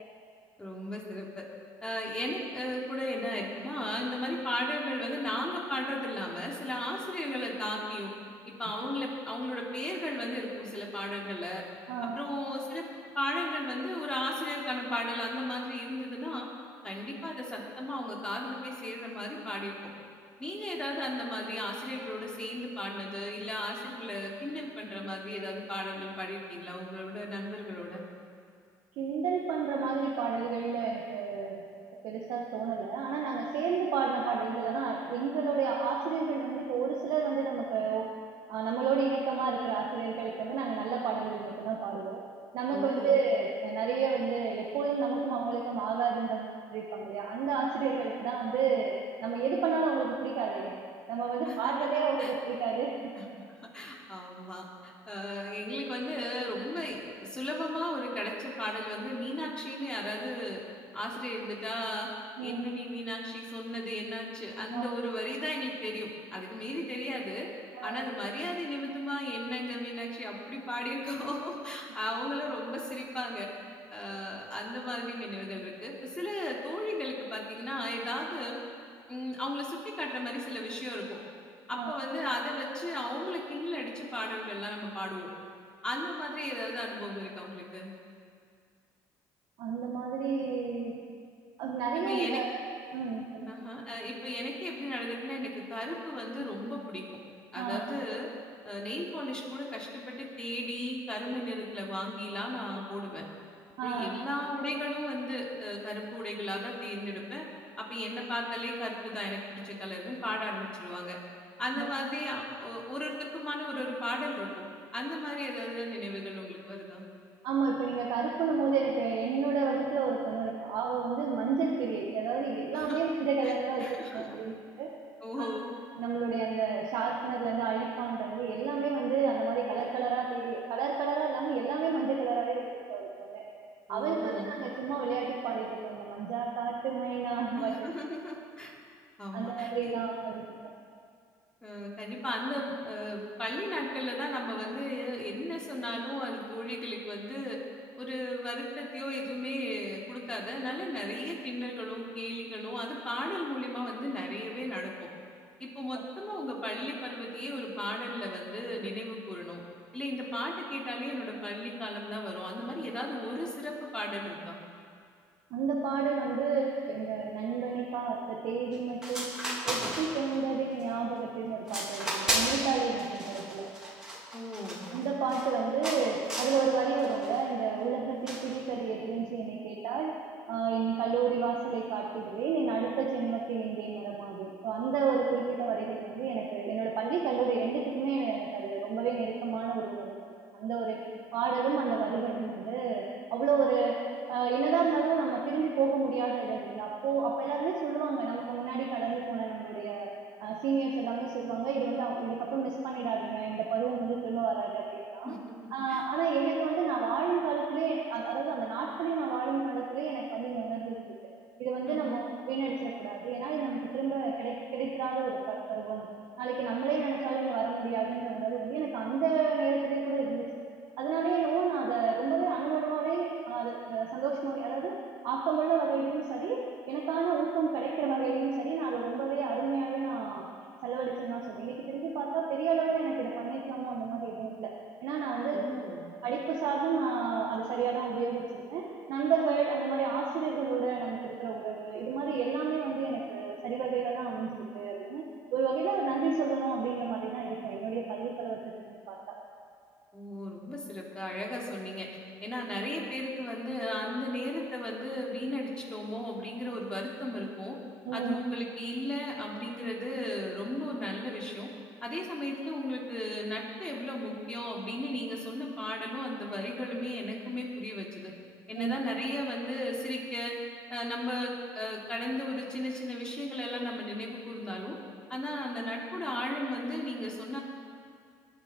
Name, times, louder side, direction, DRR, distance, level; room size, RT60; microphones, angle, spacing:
voice 1, 0.6-1.4 1.8-8.1 8.5-11.6 12.0-12.8 13.1-16.5 16.8-19.9 20.4-28.0 42.7-43.1 51.4-51.9 52.2-52.3 53.2-53.3 53.6-60.6 60.9-62.1 62.4-67.5 67.8-73.5 73.9-78.6 79.1-81.2 81.7-85.3 85.8-87.9 91.9-92.4 93.5-97.0 97.5-98.3 98.6-103.3 103.8-107.5 107.8-111.2 111.6-114.6 114.9-117.1 122.7-123.0 123.4-123.5 123.8-124.3 125.2-125.7 133.9-134.5 137.6-138.7 139.2-140.0 141.6-147.6 148.0-155.1 155.6-159.6 159.9-164.6 174.3-174.9 205.2-205.5 205.9-206.0 211.9-212.2 235.5-236.1 250.1-252.1 252.4-257.8 258.1-261.7 262.0-268.3 268.7-270.5 270.9-275.0 275.3-277.6, left 1 dB, 10° left, -2 dB, 2.8 m, -36 dB
voice 2, 11.9-12.2 29.0-31.6 32.0-38.1 38.5-42.2 42.5-50.7 51.1-53.0 62.4-62.7 64.7-64.9 67.7-68.0 81.7-81.9 89.6-90.9 91.6-92.5 92.9-93.5 97.6-97.8 103.8-104.1 111.8-111.9 117.4-123.9 124.1-124.9 125.4-125.5 126.0-133.4 133.9-137.9 139.3-140.4 155.9-156.0 165.5-169.3 169.7-173.7 174.9-180.1 180.5-190.2 190.5-191.0 191.3-194.0 194.3-200.1 200.4-205.4 205.7-211.1 211.6-216.1 216.4-220.5 221.0-225.0 225.2-230.5 230.8-234.7 235.0-235.6 236.2-245.3 245.5-248.6 248.9-249.4 258.1-258.4 268.7-268.9, right 5 dB, 75° right, -1 dB, 1.3 m, -31 dB
sound 1, 168.7-168.8 169.0-170.4 170.8-171.2 171.6-172.7 173.0-175.5 175.8-176.6 177.0-177.4 178.3-178.5, right 1 dB, 10° right, 3.2 m, -34 dB
21.0 x 9.6 x 4.4 m, 2.2 s
cardioid pair, 105°, 7 cm